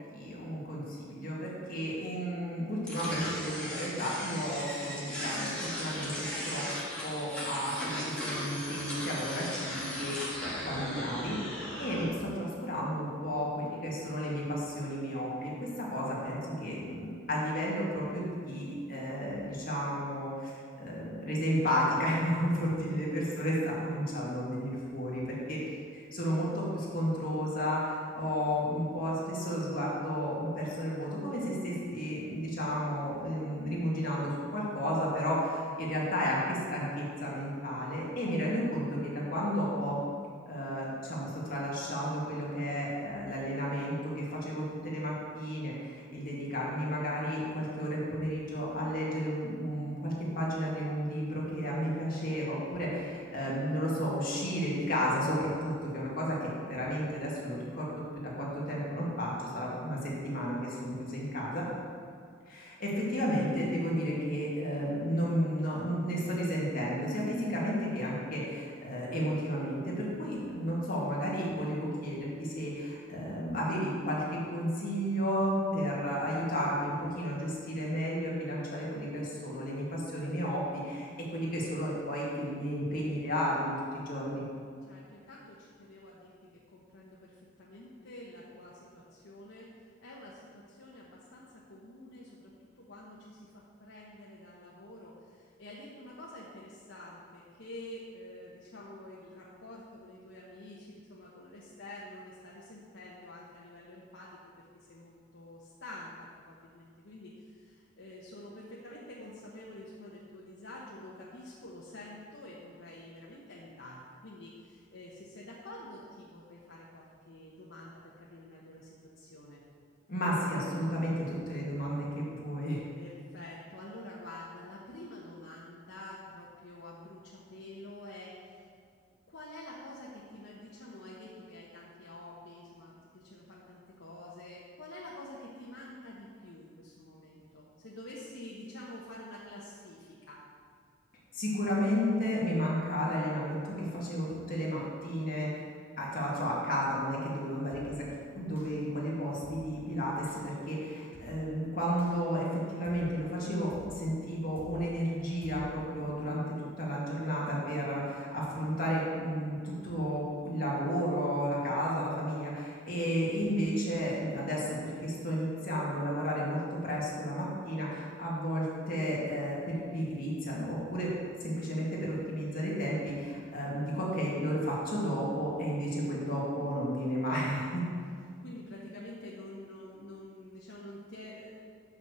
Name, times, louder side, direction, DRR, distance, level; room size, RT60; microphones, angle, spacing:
voice 1, 0.1-5.5 5.8-6.6 7.0-20.5 20.8-25.6 25.9-40.0 40.5-57.9 58.2-61.7 62.5-84.5 120.1-122.8 141.3-145.6 146.0-148.0 148.3-171.1 171.4-177.8, equal, 45° left, -5 dB, 2.0 m, -33 dB
sound 1, 2.9-12.0, left 1 dB, 5° left, 1.7 m, -37 dB
voice 2, 84.8-104.4 104.7-119.6 123.0-128.7 129.3-140.4 178.4-181.5, left 1 dB, 70° left, -5 dB, 1.0 m, -48 dB
sound 2, 147.7-148.1 148.6-149.0 149.4-149.8 150.3-150.6 151.1-151.6 152.0-152.4 152.8-153.3 153.7-154.1 154.6-155.0 155.4-155.8, equal, 10° right, 0.9 m, -51 dB
6.4 x 6.0 x 6.8 m, 2.2 s
head